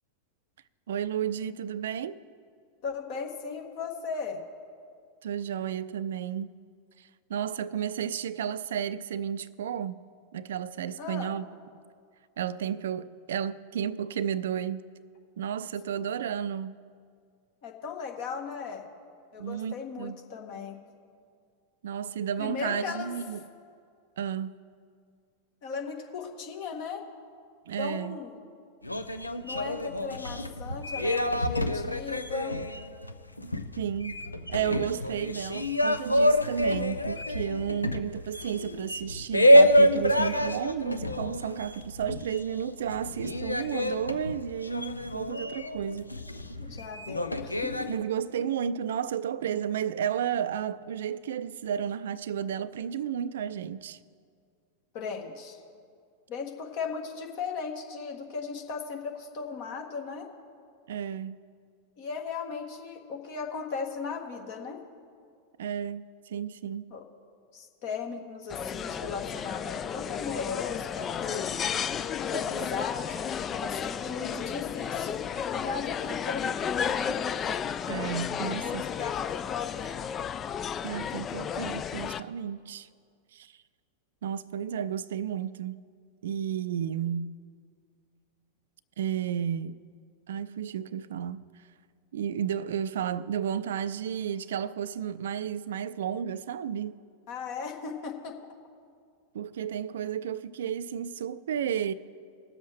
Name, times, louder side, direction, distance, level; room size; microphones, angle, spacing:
voice 1, 0.9-2.2 5.2-6.5 7.0-10.0 10.3-11.5 12.4-14.8 15.4-16.7 19.4-20.2 21.8-23.4 24.2-24.6 27.7-28.2 33.8-34.1 34.5-46.1 47.9-54.0 60.9-61.4 65.6-66.9 77.9-78.8 80.8-82.9 83.3-83.5 84.2-85.8 86.2-87.3 89.0-89.8 90.3-91.4 92.1-97.0 99.3-101.9, right 9 dB, 60° right, 0.4 m, -32 dB
voice 2, 2.8-4.4 11.0-11.3 17.6-18.9 19.3-20.8 22.4-23.1 25.6-27.0 27.8-28.4 29.4-32.6 46.6-47.9 54.9-55.6 56.3-60.3 62.0-64.8 66.9-67.0 67.5-71.7 72.3-73.3 73.6-75.2 75.4-77.2 78.4-80.0 97.3-98.4, left 5 dB, 45° left, 1.5 m, -37 dB
sound 1, 28.8-42.6 42.9-48.0, equal, 85° left, 0.5 m, -27 dB
sound 2, 68.5-82.2, left 8 dB, 25° left, 0.4 m, -33 dB
21.0 x 7.2 x 3.3 m
figure-of-eight pair, 90°, 0 cm